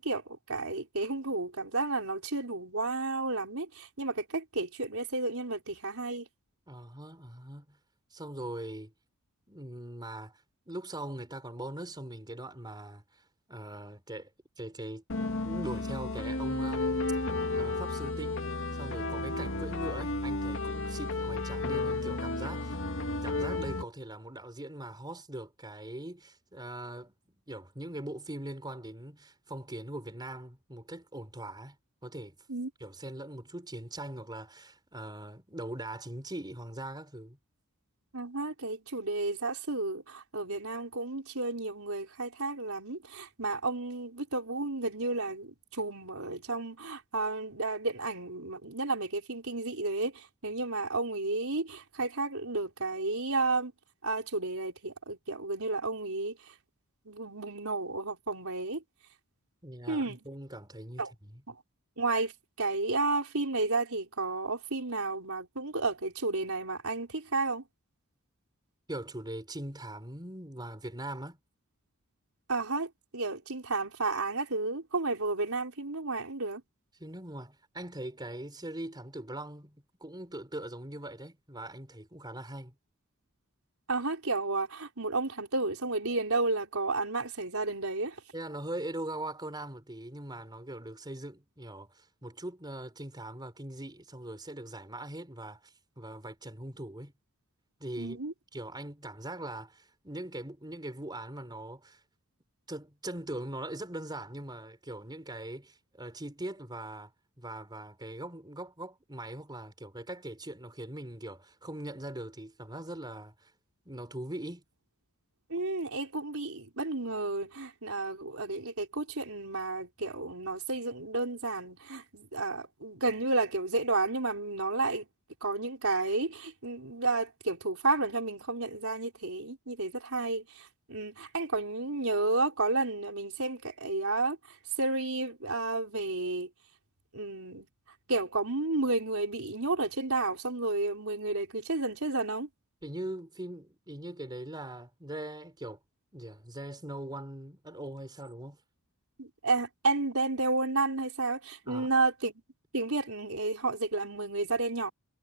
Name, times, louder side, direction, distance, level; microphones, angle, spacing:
voice 1, 0.0-6.2 32.5-32.7 38.1-53.7 54.0-56.4 57.0-58.8 59.9-60.2 61.0-61.1 61.5-61.6 62.0-62.3 62.6-67.6 72.5-76.6 83.9-88.2 98.0-98.3 115.5-125.0 125.4-136.5 137.1-137.7 138.1-142.5 149.2-152.3 152.7-154.9, right 3 dB, 70° right, 4.8 m, -31 dB
voice 2, 6.7-7.8 8.1-8.9 9.5-14.3 14.6-15.0 15.4-17.1 17.5-18.3 18.8-22.8 23.2-31.8 32.0-32.4 32.8-37.4 59.6-61.4 68.9-71.4 77.0-82.7 88.3-97.1 97.8-98.2 98.5-102.0 102.7-107.1 107.4-113.5 113.8-114.6 142.8-145.8 146.1-148.6 151.6-151.9, right 1 dB, 20° right, 4.8 m, -41 dB
sound 1, 15.1-23.9, left 2 dB, 60° left, 2.3 m, -32 dB
head